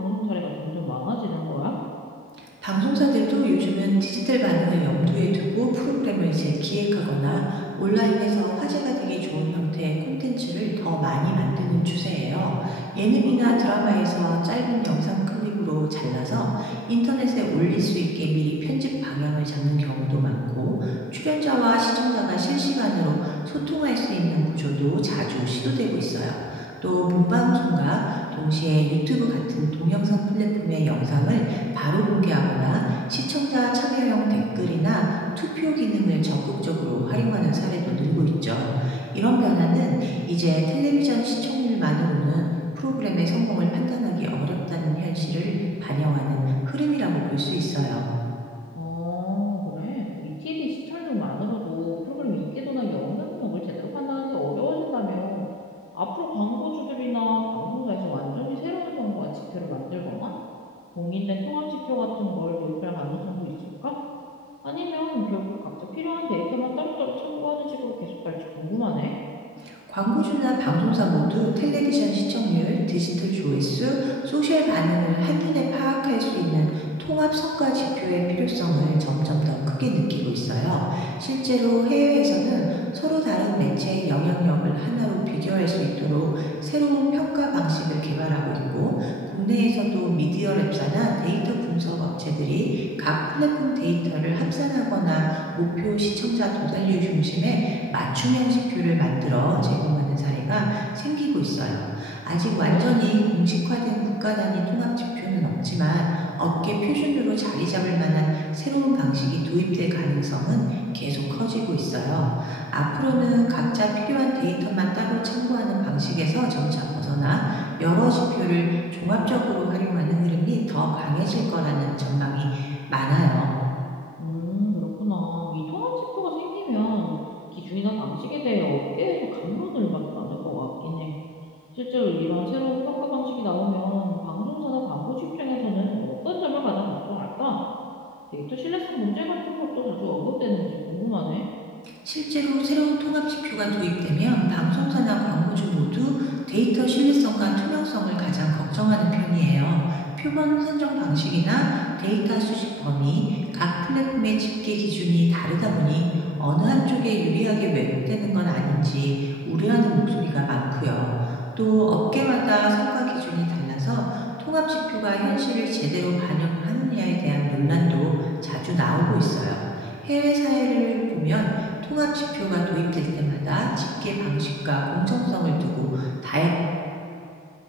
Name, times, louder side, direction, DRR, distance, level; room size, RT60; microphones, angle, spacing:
voice 1, 0.0-1.8 13.2-13.8 48.7-55.5 55.9-60.3 61.0-63.5 63.8-63.9 64.6-69.1 102.4-102.8 113.1-113.6 124.2-127.2 127.5-131.1 131.7-137.6 138.3-141.4 161.8-162.2, left 2 dB, 80° left, -1 dB, 0.8 m, -27 dB
voice 2, 2.6-42.5 42.7-45.5 45.8-48.1 69.6-104.9 105.2-123.6 142.0-176.5, right 1 dB, 60° right, -3 dB, 1.8 m, -23 dB
9.8 x 8.2 x 5.5 m, 2.4 s
head